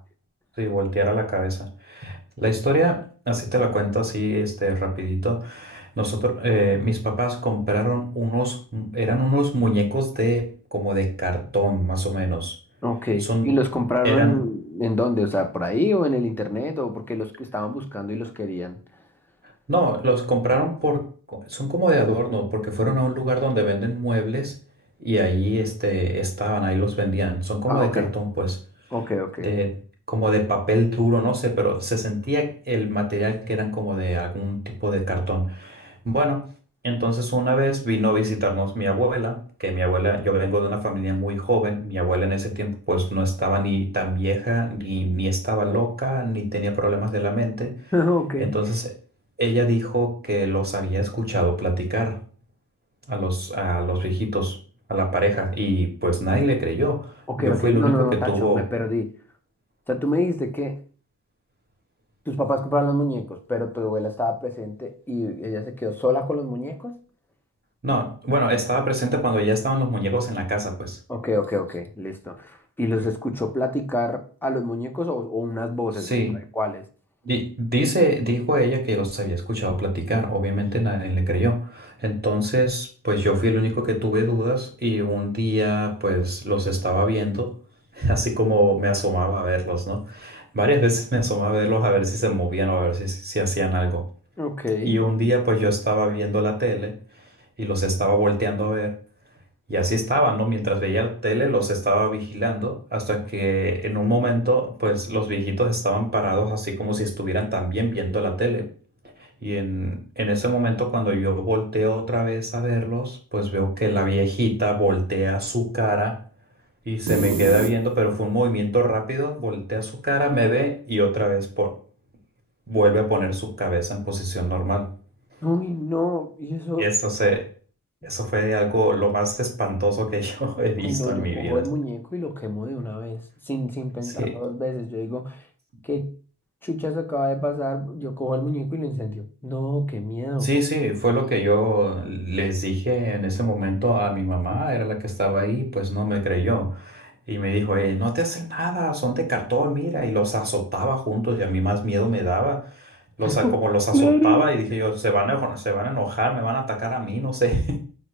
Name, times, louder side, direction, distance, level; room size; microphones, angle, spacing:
voice 1, 0.6-12.5 13.3-13.5 14.0-14.4 19.7-24.5 25.0-28.6 29.4-29.7 30.1-36.5 36.8-47.8 48.4-48.9 49.4-52.2 53.1-54.6 54.9-58.6 67.8-71.0 76.0-76.4 77.2-87.5 87.9-94.0 94.8-97.0 97.6-98.9 99.7-108.7 109.4-116.2 116.9-121.8 122.7-124.9 126.8-127.5 128.0-131.6 134.0-134.4 140.4-157.8, right 1 dB, 25° right, 0.7 m, -23 dB
voice 2, 12.8-18.8 27.7-28.1 28.9-29.5 47.9-48.5 57.3-59.1 59.9-60.8 62.3-66.9 71.1-76.2 76.6-76.8 94.4-95.0 125.4-126.9 130.8-135.4 135.8-136.1 136.6-140.5 153.2-153.6 153.9-154.5, left 1 dB, 5° left, 0.4 m, -25 dB
sound 1, 117.1-118.3, right 5 dB, 60° right, 0.5 m, -25 dB
4.1 x 2.0 x 3.1 m
wide cardioid pair, 90°, 39 cm